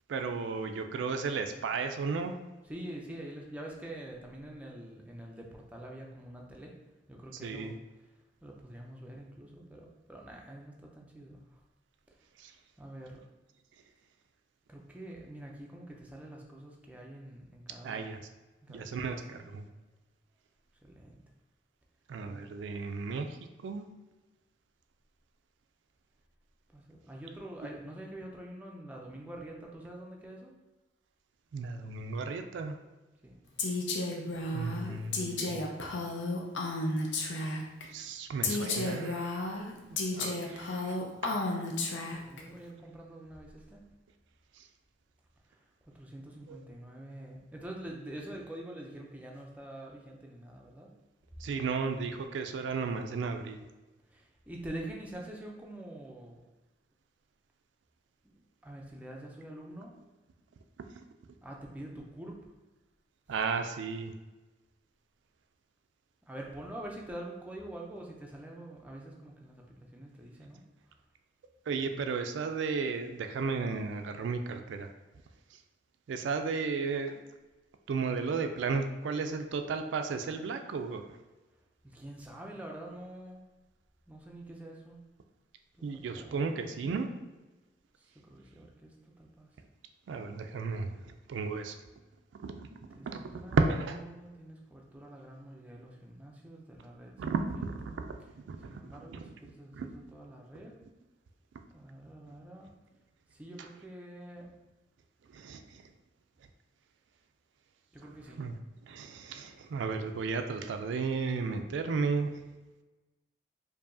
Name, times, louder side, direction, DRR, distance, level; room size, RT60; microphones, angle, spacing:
voice 1, 0.1-2.3 7.4-7.7 12.4-12.5 17.8-18.2 18.7-19.7 22.1-23.3 23.6-23.9 31.5-32.8 34.5-35.6 37.9-39.4 40.1-41.0 41.2-41.4 46.5-46.6 51.4-53.6 63.3-64.1 71.7-74.9 76.1-77.2 77.9-81.0 85.8-87.1 90.1-91.8 92.4-94.0 97.2-98.8 99.1-99.2 99.7-99.9 105.3-105.8 108.4-108.6 108.9-112.3, right 4 dB, 80° right, 6 dB, 0.3 m, -34 dB
voice 2, 2.6-6.7 7.1-7.8 8.4-11.6 12.8-13.2 14.7-18.2 18.6-19.4 20.8-21.2 22.2-22.4 26.7-30.5 33.2-33.4 34.3-35.6 40.9-41.4 42.1-43.9 45.5-50.9 54.1-56.4 58.2-59.9 61.4-62.4 66.3-70.6 81.8-83.4 84.1-85.0 85.8-86.4 88.0-89.5 92.9-93.6 93.9-97.6 98.6-100.7 101.7-102.7 103.3-104.5 107.9-108.4, right 1 dB, 10° right, -1 dB, 0.4 m, -46 dB
Female speech woman speaking, 33.6-37.8 38.4-42.4, left 2 dB, 80° left, 0.6 m, -33 dB
4.7 x 2.6 x 2.6 m, 1.2 s
head